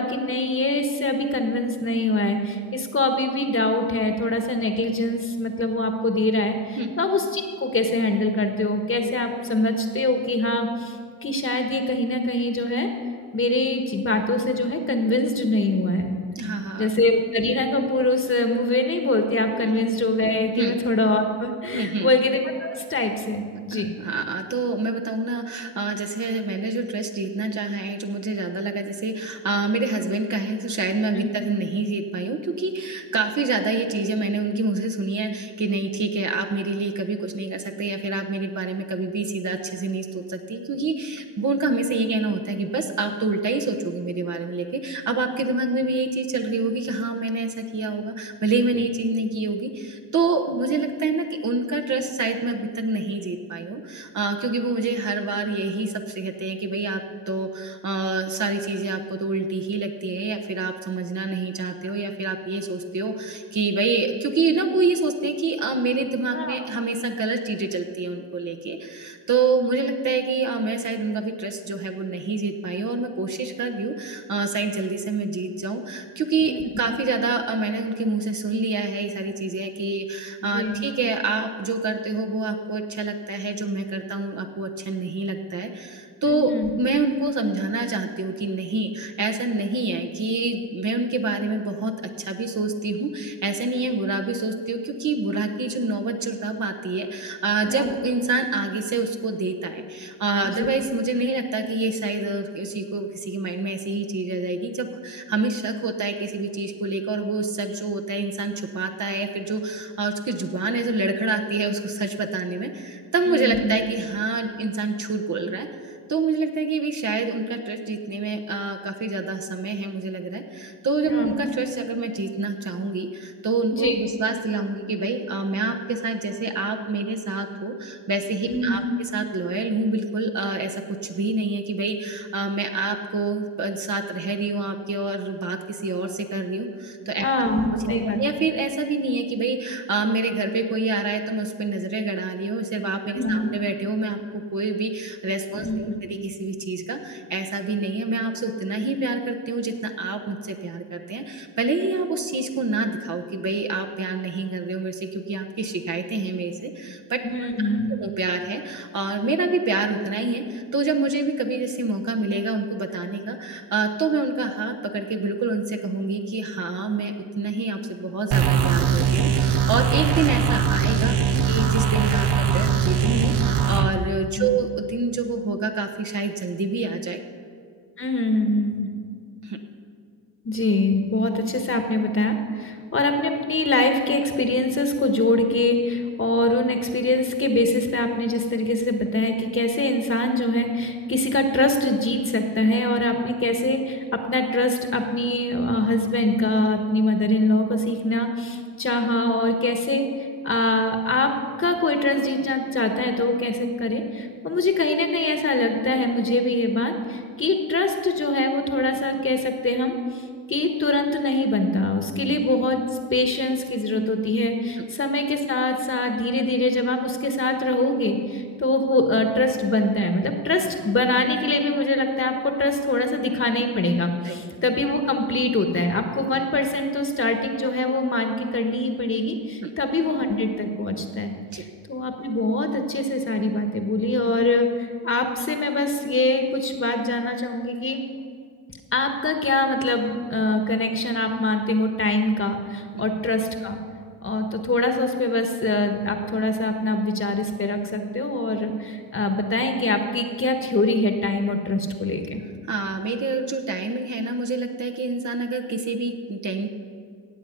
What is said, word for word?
कि नहीं ये इससे अभी कन्विंस नहीं हुआ है, इसको अभी भी डाउट है, थोड़ा-सा नेग्लिजेंस मतलब वो आपको दे रहा है, हुँ। तो आप उस चीज़ को कैसे हैंडल करते हो? कैसे आप समझते हो कि हाँ, कि शायद ये कहीं न कहीं जो है मेरे ची बातों से जो है कन्विंस्ड नहीं हुआ है? हाँ, हाँ। जैसे करीना कपूर उस मूवी नहीं बोलती आप कन्विंस्ड हो गए कि हुँ, मैं थोड़ा और हुँ, हुँ। बोल के देखो तो उस टाइप से। जी। हाँ, हाँ, तो मैं बताऊँ ना अ, जैसे मैंने जो ट्रस्ट जीतना चाहा है, जो मुझे ज़्यादा लगा जैसे अ, मेरे हस्बैंड का है, तो शायद मैं अभी हुँ, तक नहीं जीत पाई हूँ क्योंकि काफ़ी ज़्यादा ये चीज़ें मैंने उनकी मुँह से सुनी है कि नहीं ठीक है, आप मेरे लिए कभी कुछ नहीं कर सकते या फिर आप मेरे बारे में कभी भी सीधा अच्छे से नहीं सोच सकती क्योंकि वो उनका हमेशा ये कहना होता है कि बस आप तो उल्टा ही सोचोगे मेरे बारे में लेके। अब आपके दिमाग में भी यही चीज़ चल रही होगी कि हाँ, मैंने ऐसा किया होगा, भले ही मैंने ये चीज़ नहीं की होगी। तो मुझे लगता है ना कि उनका ट्रस्ट शायद मैं अभी तक नहीं जीत पाई हूँ। अ, क्योंकि वो मुझे हर बार यही सब से कहते हैं कि भई आप तो अ, सारी चीज़ें आपको तो उल्टी ही लगती है या फिर आप समझना नहीं चाहते हो या फिर आप ये सोचते हो कि भई क्योंकि ना वो ये सोचते हैं कि अ, मेरे दिमाग में हाँ। हमेशा गलत चीज़ें चलती हैं उनको लेके। तो मुझे लगता है कि अ, मैं शायद उनका भी ट्रस्ट जो है वो नहीं जीत पाई हूँ और मैं कोशिश कर रही हूँ अ, शायद जल्दी से मैं जीत जाऊँ क्योंकि हुँ, काफ़ी ज़्यादा अ, मैंने उनके मुँह से सुन लिया है ये सारी चीज़ें कि अ, जी। ठीक है, आप जो करते हो वो आपको अच्छा लगता है, जो मैं करता हूँ आपको अच्छा नहीं लगता है। तो हुँ, मैं हुँ। उनको समझाना चाहती हूँ कि नहीं, ऐसा नहीं है कि मैं उनके बारे में बहुत अच्छा भी सोचती हूँ, ऐसा नहीं है बुरा भी सोचती हूँ क्योंकि बुरा की जो नौबत जो तब आती है अ, जब हाँ, इंसान आगे से उसको देता है। अ, जी। अदरवाइज़ मुझे नहीं लगता कि ये शायद अ, किसी को किसी के माइंड में ऐसी ही चीज़ आ जाएगी। जब हमें शक होता है किसी भी चीज़ को लेकर और वो शक जो होता है इंसान छुपाता है, फिर जो अ, उसकी ज़ुबान है जो लड़खड़ाती है उसको सच बताने में, तब मुझे हुँ, लगता है कि हुँ। हाँ, इंसान झूठ बोल रहा है। तो मुझे लगता है कि भी शायद उनका ट्रस्ट जीतने में अ, काफ़ी ज़्यादा समय है मुझे लग रहा है। तो जब उनका हाँ, ट्रस्ट अगर मैं जीतना चाहूँगी, तो उनको जी। विश्वास दिलाऊँगी कि भई अ, मैं आपके साथ जैसे आप मेरे साथ हो, वैसे ही मैं आपके हुँ, साथ लॉयल हूँ बिल्कुल अ, ऐसा कुछ भी नहीं है कि भई अ, मैं आपको प साथ रह रही हूँ आपके और बात किसी और से कर रही हूँ। तो ऐसा भी हाँ, कुछ सही नहीं है या बात है। फिर ऐसा भी नहीं है कि भई अ, मेरे घर पे कोई आ रहा है तो मैं उस पे नज़रें गड़ा रही हूँ, सिर्फ़ आप मेरे सामने हुँ, बैठे हो, मैं आपको कोई भी रिस्पॉन्स नहीं हुँ, दे रही किसी भी चीज़ का, ऐसा भी नहीं है। मैं आपसे उतना ही प्यार करती हूँ जितना आप मुझसे प्यार करते हैं। भले ही आप उस चीज़ को ना दिखाओ कि भई आप प्यार नहीं कर रहे हो मेरे से क्योंकि आपकी शिकायतें हैं मेरे से, बट आपसे वो हुँ, प्यार है और मेरा भी प्यार उतना ही है। तो जब मुझे भी कभी जैसे मौका मिलेगा उनको बताने का अ, तो मैं उनका हाथ पकड़ के बिल्कुल उनसे कहूँगी कि हाँ, मैं उतना ही आपसे बहुत ज़्यादा प्यार करती हूँ और एक दिन ऐसा आएगा कि जिस दिन मैं आपका ट्रस्ट जीतूँगी और जो दिन जो वो होगा काफ़ी शायद जल्दी भी आ जाए। हुँ, हुँ, हुँ। हुँ, जी, बहुत अच्छे से आपने बताया और आपने अपनी लाइफ़ के एक्सपीरियंसेस को जोड़ के और उन एक्सपीरियंस के बेसिस पे आपने जिस तरीके से बताया कि कैसे इंसान जो है किसी का ट्रस्ट जीत सकता है और आपने कैसे अपना ट्रस्ट अपनी अ, हस्बैंड का, अपनी मदर इन लॉ का सीखना चाहा और कैसे अ, आपका कोई ट्रस्ट जीतना चाहता है तो वो कैसे करे। और मुझे कहीं न कहीं ऐसा लगता है मुझे भी ये बात कि ट्रस्ट जो है वो थोड़ा-सा कह सकते हैं हम कि तुरंत नहीं बनता, उसके लिए बहुत पेशेंस की ज़रूरत होती है। हुँ, समय के साथ-साथ धीरे-धीरे जब आप उसके साथ रहोगे, तो वो अ, ट्रस्ट बनता है। मतलब ट्रस्ट बनाने के लिए भी मुझे लगता है आपको ट्रस्ट थोड़ा-सा दिखाना ही पड़ेगा, राइट। तभी वो कंप्लीट होता है। आपको वन परसेंट तो स्टार्टिंग जो है वो मान के करनी ही पड़ेगी, हुँ, तभी वो हंड्रेड तक पहुँचता है। जी। तो आपने बहुत अच्छे से सारी बातें बोली और आपसे मैं बस ये कुछ बात जानना चाहूँगी कि आपका क्या मतलब अ, कनेक्शन आप मानते हो टाइम का और ट्रस्ट का? और तो थोड़ा-सा उस पे बस अ, आप थोड़ा-सा अपना विचार इस पे रख सकते हो और अ, बताएँ कि आपकी क्या थ्योरी है टाइम और ट्रस्ट को लेके? हाँ, मेरे जो टाइमिंग है ना मुझे लगता है कि इंसान अगर किसी भी टाइम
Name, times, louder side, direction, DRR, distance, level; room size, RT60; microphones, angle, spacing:
voice 1, 0.0-12.9 13.3-16.1 16.8-23.9 31.1-31.3 48.7-48.8 66.3-66.6 76.4-76.7 80.5-80.8 86.2-86.7 97.6-97.9 100.4-100.7 113.3-113.7 121.1-121.3 123.7-123.9 128.4-128.8 137.2-138.2 143.1-143.4 145.6-145.9 157.2-157.9 171.3-171.4 174.4-174.5 178.0-178.9 180.4-200.1 200.4-210.2 210.5-212.8 213.1-238.0 238.9-243.8 244.2-252.4, left 2 dB, 30° left, 6 dB, 1.4 m, -23 dB
voice 2, 16.3-16.9 19.6-19.7 20.5-20.7 21.7-22.1 23.7-91.9 92.2-128.8 129.1-130.7 131.0-137.3 137.8-157.2 157.6-177.2 179.4-179.6 214.8-214.9 224.2-224.4 229.6-229.7 231.5-231.6 242.9-243.0 252.7-256.7, right 3 dB, 40° right, 5 dB, 1.1 m, -26 dB
sound 1, 168.3-173.9, right 8 dB, 65° right, 0.9 m, -21 dB
17.5 x 7.3 x 5.3 m, 2.1 s
cardioid pair, 80°, 44 cm